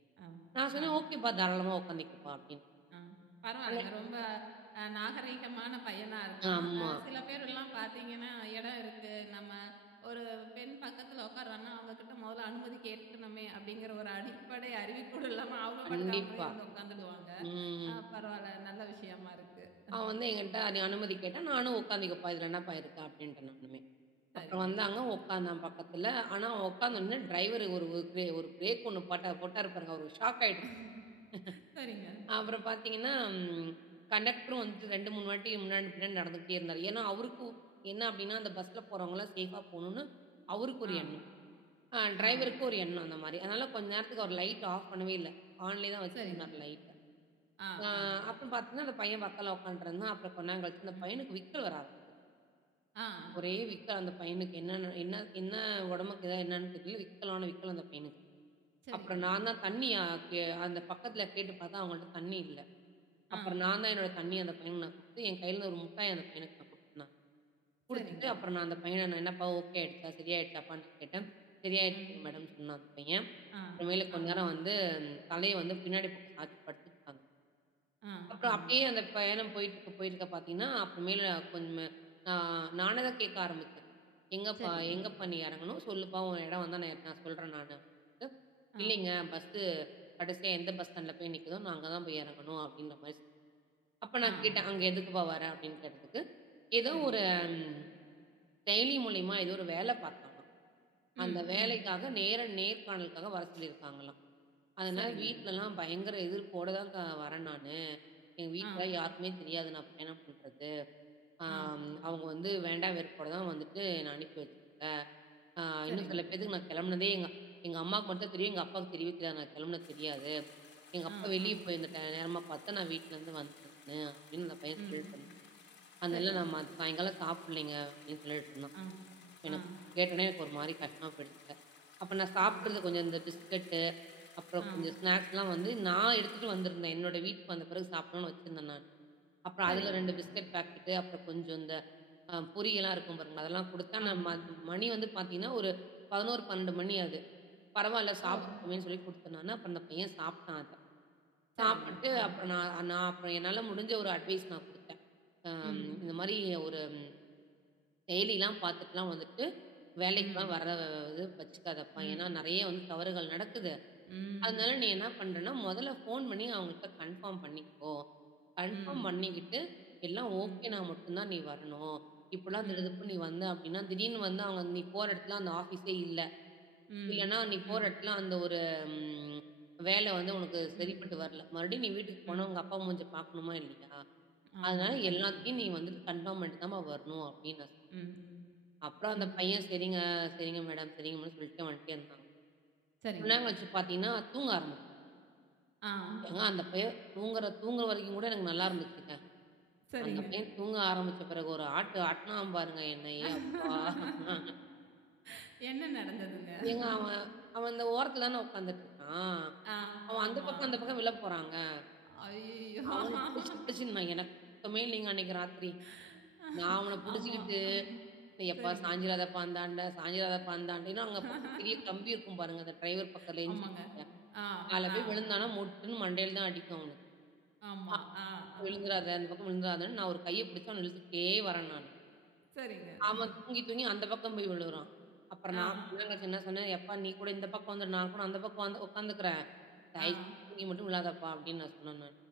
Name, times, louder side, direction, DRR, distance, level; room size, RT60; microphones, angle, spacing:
voice 1, 0.5-2.6 3.7-3.8 6.4-7.0 15.8-16.5 17.4-18.0 19.9-23.8 24.5-30.6 31.3-31.5 32.3-33.7 34.1-37.5 37.8-40.1 40.5-41.2 41.9-45.3 45.6-46.8 47.8-51.9 53.4-58.1 58.9-62.6 63.3-64.9 65.2-66.5 67.0-67.1 67.9-71.3 71.6-73.3 73.8-76.8 77.1-77.2 78.3-81.9 82.3-83.7 84.3-87.8 88.2-88.3 88.8-89.9 90.2-93.2 94.0-96.3 96.7-97.9 98.7-100.3 101.2-104.1 104.8-108.0 108.4-110.2 110.4-110.9 111.4-114.5 114.8-115.1 115.6-117.3 117.6-120.5 120.9-123.5 123.9-125.2 126.0-128.7 129.4-129.6 130.0-131.3 132.0-134.0 134.5-138.8 139.4-141.8 142.3-145.8 146.1-147.2 147.7-150.7 151.6-154.6 155.4-157.1 158.1-159.5 160.0-163.8 164.4-168.0 168.6-169.7 170.0-172.0 172.3-176.3 177.1-179.4 179.8-184.0 184.6-187.7 188.8-192.2 193.2-194.8 196.2-199.2 200.0-203.9 204.3-204.4 206.6-207.3 207.5-209.5 210.1-211.8 212.8-213.2 213.7-214.3 214.6-215.8 216.5-217.9 218.4-221.2 221.6-223.6 224.0-224.1 224.7-227.0 227.9-228.0 228.6-231.9 233.0-234.9 235.4-239.5 239.9-240.2 240.5-242.1, right 4 dB, 25° right, 14 dB, 0.5 m, -37 dB
voice 2, 3.4-4.4 4.7-9.7 10.0-20.2 20.7-21.0 24.3-24.8 26.9-27.1 30.6-31.0 31.4-32.2 40.8-41.2 42.2-42.5 44.2-44.4 46.1-46.5 47.6-48.2 50.9-51.1 52.9-53.4 58.8-59.3 63.3-63.7 67.9-68.3 71.9-72.2 73.5-74.4 78.0-78.7 84.6-85.0 88.7-89.1 94.2-94.5 96.9-97.2 101.2-101.8 103.5-103.6 105.0-105.3 108.6-108.9 111.5-111.8 115.9-116.2 121.1-121.7 124.7-125.0 126.1-126.4 128.7-129.0 129.5-129.8 132.4-132.8 134.6-134.9 139.7-140.0 144.0-144.4 148.2-148.6 151.6-152.4 155.6-156.0 160.1-160.5 161.9-162.3 164.1-164.8 168.7-169.1 170.4-170.8 172.6-173.0 176.9-177.3 177.6-178.0 180.7-181.3 182.3-182.5 184.5-185.6 187.9-188.2 189.1-189.4 193.0-193.3 195.8-196.2 198.6-198.8 199.9-200.4 203.2-204.4 205.2-207.1 207.7-207.9 209.6-210.8 212.1-213.8 215.8-218.0 218.6-219.0 220.4-220.5 221.1-221.8 223.2-223.9 224.3-225.3 227.6-228.8 232.5-233.3 235.5-235.9 240.0-240.3, right 6 dB, 65° right, 7 dB, 1.1 m, -44 dB
sound 1, 119.8-136.7, left 6 dB, 65° left, 1.4 m, -60 dB
16.0 x 5.8 x 7.4 m, 2.1 s
cardioid pair, 90°, 20 cm